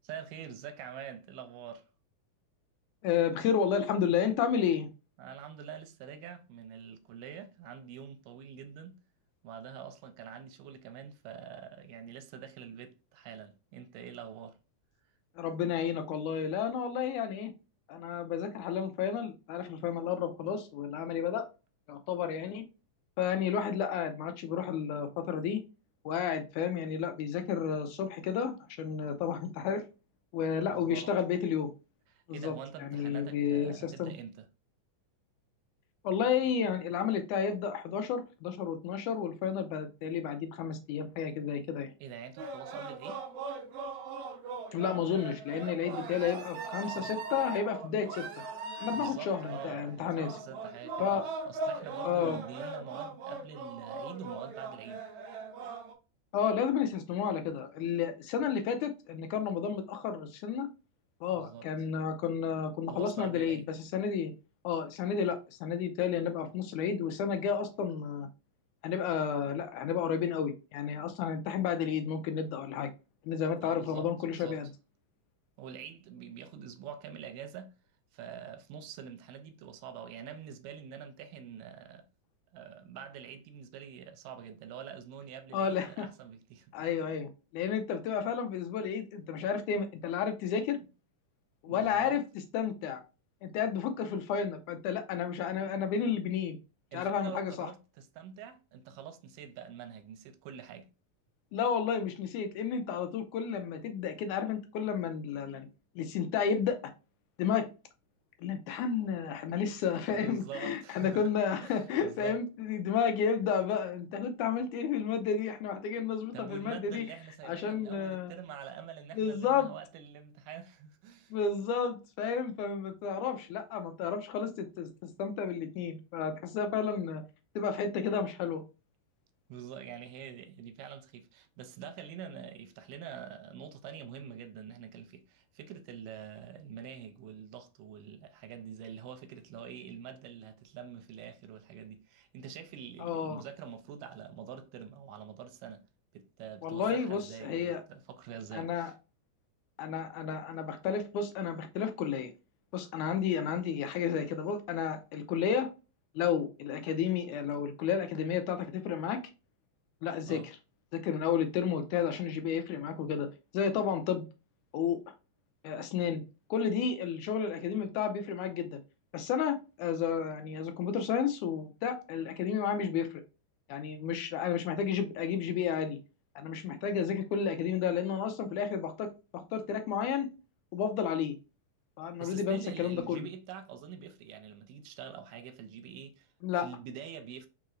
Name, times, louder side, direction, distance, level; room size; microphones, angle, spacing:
voice 1, 0.0-1.9 5.2-9.0 9.4-14.6 30.7-31.2 32.1-34.5 42.0-43.2 48.9-55.0 61.3-61.7 62.9-63.7 73.6-74.6 75.6-77.7 78.1-82.1 82.5-86.9 91.7-92.2 96.9-100.9 110.1-111.3 111.6-112.4 116.3-121.4 129.5-145.8 146.1-148.9 160.3-160.5 182.2-187.5, right 8 dB, 90° right, 2.2 m, -45 dB
voice 2, 3.0-4.9 15.4-17.5 17.9-21.5 21.9-22.6 23.2-25.6 26.1-29.8 30.3-31.7 32.3-34.1 36.0-41.9 44.7-48.4 48.8-50.4 51.0-51.3 52.0-52.4 56.3-60.7 61.2-64.3 64.6-68.3 68.8-72.9 73.2-74.7 85.5-86.1 86.7-90.8 91.6-92.2 92.5-93.0 93.4-96.6 96.9-97.7 101.5-105.7 106.0-106.8 107.4-107.7 108.4-117.1 117.4-118.3 119.1-119.7 121.3-127.2 127.6-128.6 143.0-143.4 146.6-147.8 148.5-148.9 149.8-152.3 152.7-155.7 156.2-159.2 160.0-160.4 160.9-163.3 163.5-164.2 164.7-165.0 165.6-166.2 166.5-168.8 169.1-173.1 173.7-176.0 176.4-180.3 180.7-181.4 182.0-183.3 186.4-186.7, left 7 dB, 80° left, 1.9 m, -32 dB
sound 1, 42.4-55.9, right 3 dB, 70° right, 1.9 m, -40 dB
4.7 x 4.2 x 2.4 m
omnidirectional pair, 3.8 m